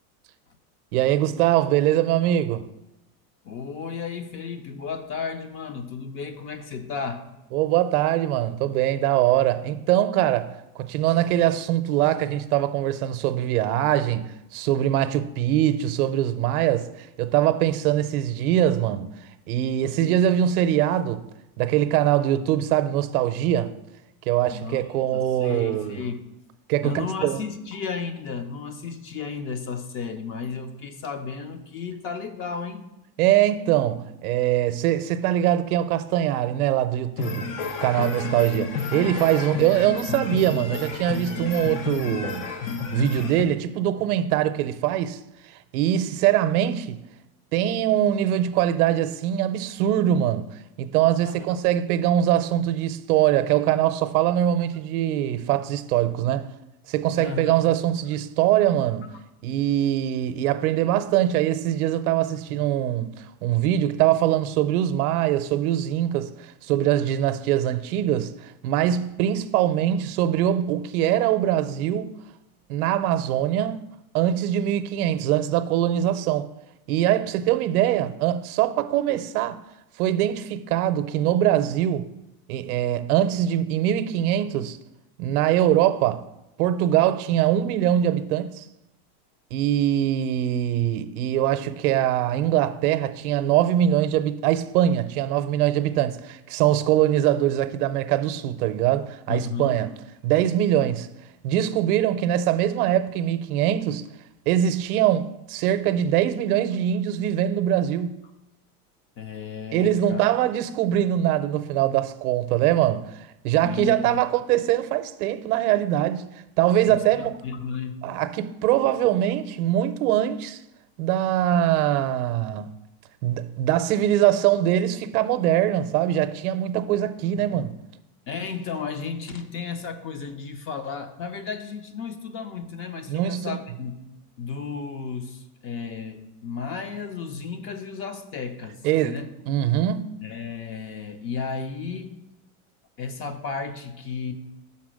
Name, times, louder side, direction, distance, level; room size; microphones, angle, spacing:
voice 1, 0.9-2.7 7.5-19.1 19.5-21.2 21.6-23.7 24.3-26.0 26.7-27.4 33.2-37.5 37.8-42.4 42.9-45.2 45.7-47.0 47.5-50.5 50.8-56.5 56.9-59.1 59.4-72.1 72.7-73.8 74.1-76.5 76.9-79.6 80.0-82.1 82.5-84.8 85.2-86.2 86.6-88.7 89.5-99.9 100.2-101.1 101.4-104.0 104.5-108.2 109.7-113.1 113.4-116.3 116.6-117.3 118.0-120.6 121.0-122.7 123.2-127.8 133.1-133.6 138.8-139.2 139.5-140.2, right 12 dB, 70° right, 0.6 m, -22 dB
voice 2, 3.4-7.3 24.5-24.8 25.1-26.3 26.8-32.9 38.4-38.5 51.2-51.5 57.1-57.6 99.3-99.8 109.2-110.2 113.6-114.3 116.9-118.1 127.3-127.5 128.3-133.9 134.4-139.3 140.2-142.2 143.0-144.3, left 5 dB, 30° left, 0.5 m, -33 dB
sound 1, 37.2-43.4, left 4 dB, 65° left, 1.1 m, -30 dB
5.8 x 4.2 x 6.3 m
supercardioid pair, 140°, 45 cm